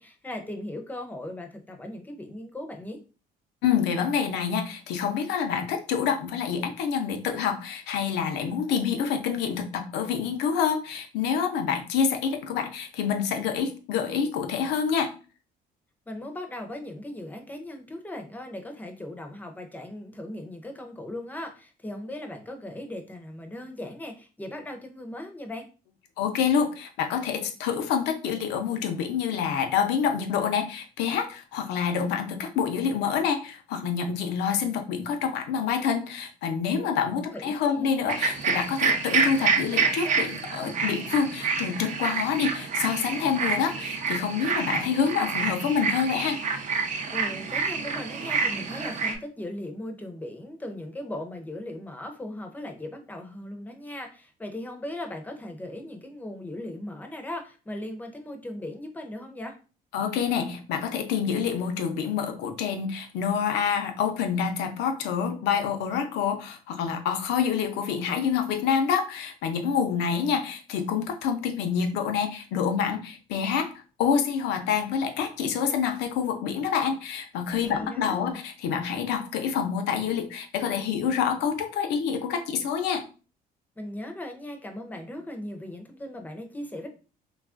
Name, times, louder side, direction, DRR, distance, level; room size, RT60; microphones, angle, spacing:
voice 1, 0.0-3.0 11.7-11.8 16.1-25.7 37.2-38.1 47.1-59.6 77.6-78.4 83.8-86.9, left 1 dB, 10° left, 4 dB, 0.5 m, -38 dB
voice 2, 3.6-15.1 26.2-46.4 59.9-73.7 74.0-83.0, left 7 dB, 85° left, 5 dB, 0.5 m, -27 dB
sound 1, 38.1-49.1, right 5 dB, 45° right, 0.5 m, -28 dB
3.1 x 2.3 x 2.4 m, 0.36 s
cardioid pair, 110°, 17 cm